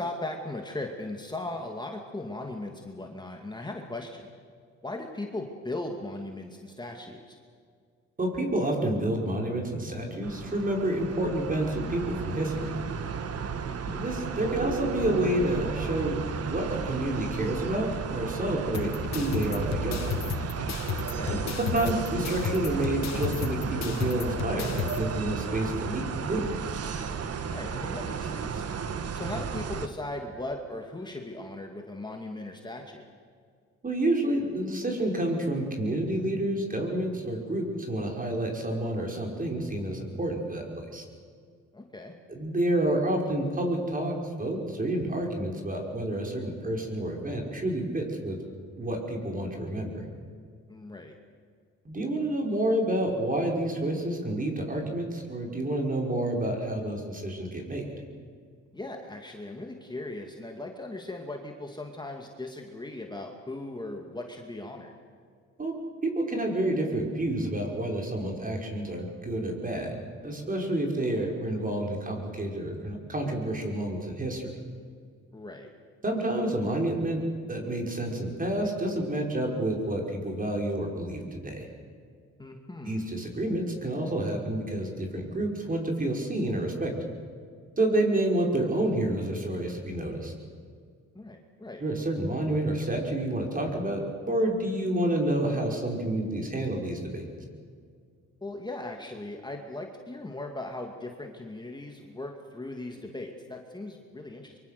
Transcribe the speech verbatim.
Got back from a trip and saw a lot of cool monuments and whatnot, and I had a question. Why do people build monuments and statues? Well, people often build monuments and statues to remember important events and people from history. This there can also be a way to show what a community cares about or celebrate who they are together. And sometimes these structures are made just to make people feel inspired by giving them a space to meet and group. Right, that makes sense. So how do people decide what or who should be honored with a monument or statue? Well, usually the decision comes from community leaders, governments, or groups who want to highlight someone or something seen as important to that place. Okay. There are often public talks, votes, or even arguments about whether a certain person or event truly fits with what people want to remember. Right. Do you want to know more about why these choices can lead to arguments, or do you want to know more about how those decisions get made? Yeah, actually, I'm really curious, and I'd like to understand why people sometimes disagree about who or what should be honored. Well, people can have very different views about whether someone's actions are good or bad, especially if they are involved in complicated or you know, controversial moments in history. Right. Sometimes a monument that made sense in the past doesn't match up with what people value or believe today. Hmm. These disagreements can also happen because different groups want to feel seen or respected, so they may want their own heroes or stories to be noticed. Right, Is right. there a certain monument or statue you want to talk about, or do you want to know how some communities handle these debates? Well, yeah, actually, I'd like to hear more about how different communities work through these debates. That seems really interesting.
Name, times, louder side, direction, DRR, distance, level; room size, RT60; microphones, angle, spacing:
voice 1, 0.0-4.3 4.8-7.4 13.6-14.0 21.1-21.4 27.5-28.6 29.1-33.1 41.7-42.1 50.7-51.1 58.7-65.0 75.3-75.7 82.4-83.0 91.1-91.8 98.4-104.6, left 2 dB, 15° left, 2 dB, 2.3 m, -38 dB
voice 2, 8.2-12.8 13.9-20.2 21.3-26.4 33.8-41.0 42.3-48.4 48.8-50.0 51.9-57.8 65.6-65.7 66.0-70.0 70.2-74.6 76.0-77.2 77.5-81.7 82.8-86.9 87.8-90.3 91.8-94.0 94.3-97.3, right 1 dB, 30° right, 1 dB, 5.5 m, -29 dB
sound 1, 10.2-29.9, right 6 dB, 55° right, 1.6 m, -34 dB
sound 2, 18.7-25.0, left 9 dB, 60° left, 1.5 m, -34 dB
24.0 x 24.0 x 6.8 m, 2.1 s
cardioid pair, 90°, 30 cm